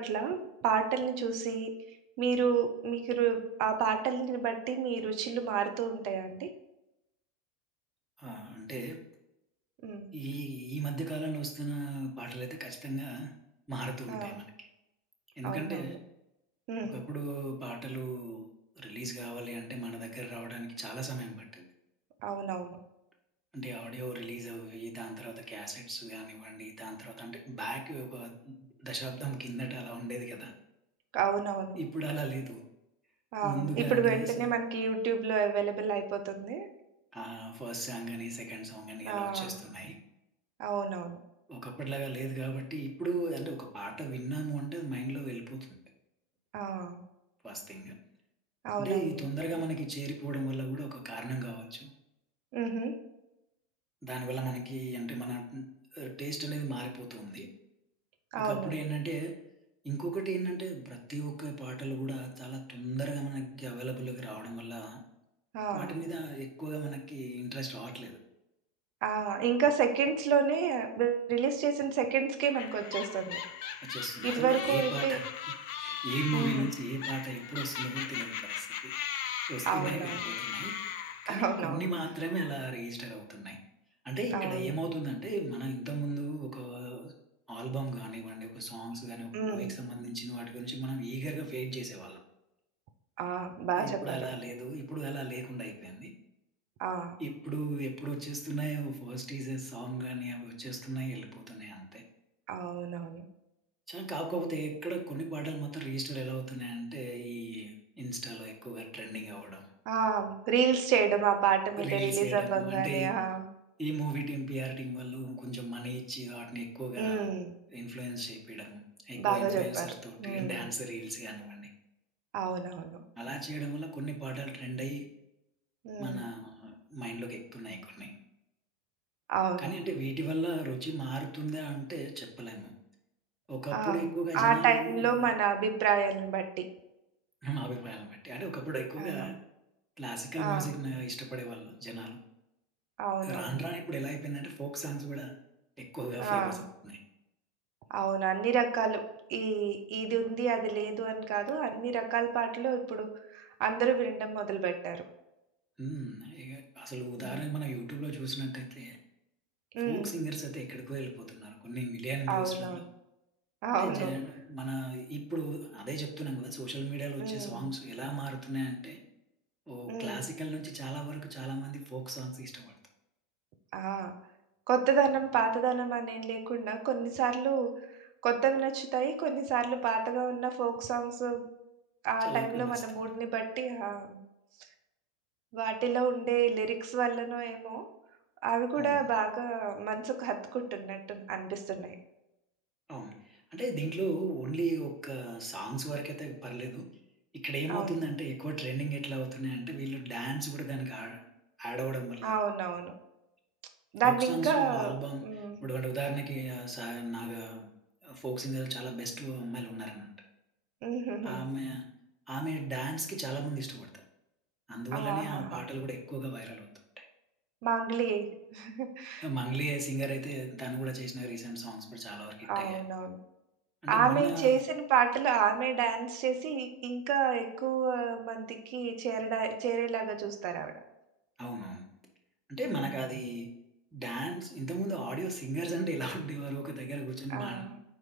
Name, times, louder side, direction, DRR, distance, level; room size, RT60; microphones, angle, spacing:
voice 1, 0.0-1.7 2.2-6.5 9.8-10.1 14.1-14.4 15.4-16.0 16.7-17.0 22.2-22.8 31.1-31.8 33.3-36.7 39.0-39.6 40.6-41.2 46.5-47.0 48.6-49.1 52.5-52.9 58.3-58.7 65.5-65.9 69.0-73.8 74.2-75.2 76.3-76.6 79.7-80.2 81.3-81.9 84.3-84.6 89.3-89.8 93.2-94.2 96.8-97.2 102.5-103.3 109.9-113.5 117.0-117.5 119.2-119.9 120.2-120.6 122.3-123.0 125.8-126.2 129.3-129.7 133.7-134.0 134.3-136.7 139.0-139.3 140.4-140.7 143.0-143.6 146.2-146.6 147.9-155.0 157.2-157.4 159.7-160.1 162.3-162.8 163.6-164.1 167.2-167.7 169.9-170.2 173.7-174.1 174.7-177.7 178.2-181.5 182.0-184.2 185.5-187.9 188.4-192.0 197.7-197.9 202.2-202.9 203.9-204.9 205.2-205.6 210.8-211.4 214.9-215.6 217.6-219.2 222.5-223.2 223.9-230.7 232.7-232.9 237.3-237.8, right 7 dB, 55° right, 7 dB, 0.8 m, -30 dB
voice 2, 8.2-9.0 10.1-13.3 13.7-14.7 15.4-16.0 16.8-21.7 23.5-30.5 31.8-32.6 33.4-34.5 37.1-40.0 41.5-45.7 47.4-47.9 48.8-51.9 54.0-55.7 55.9-57.5 58.4-59.4 59.8-65.0 65.7-68.2 73.8-75.3 75.8-78.9 79.5-80.7 81.3-83.6 84.0-87.1 87.5-92.2 93.8-96.1 97.2-102.0 103.9-109.7 111.8-113.1 113.8-117.3 117.7-121.7 123.2-125.1 126.0-128.1 129.6-132.7 133.5-135.3 137.4-139.4 140.0-142.2 143.2-145.3 145.8-147.0 155.8-159.0 159.8-162.9 163.7-169.0 169.7-172.7 182.2-183.1 188.8-189.0 192.9-196.9 197.4-201.3 201.6-202.4 204.0-207.7 208.0-210.1 211.2-211.9 212.3-214.0 214.7-216.7 217.0-217.1 219.2-222.8 223.8-224.6 231.4-231.8 232.5-233.5 233.9-237.7, right 2 dB, 10° right, 0 dB, 1.8 m, -37 dB
sound 1, 72.5-81.6, left 9 dB, 60° left, 0.5 m, -38 dB
4.6 x 4.5 x 5.0 m, 0.88 s
figure-of-eight pair, 80°, 0 cm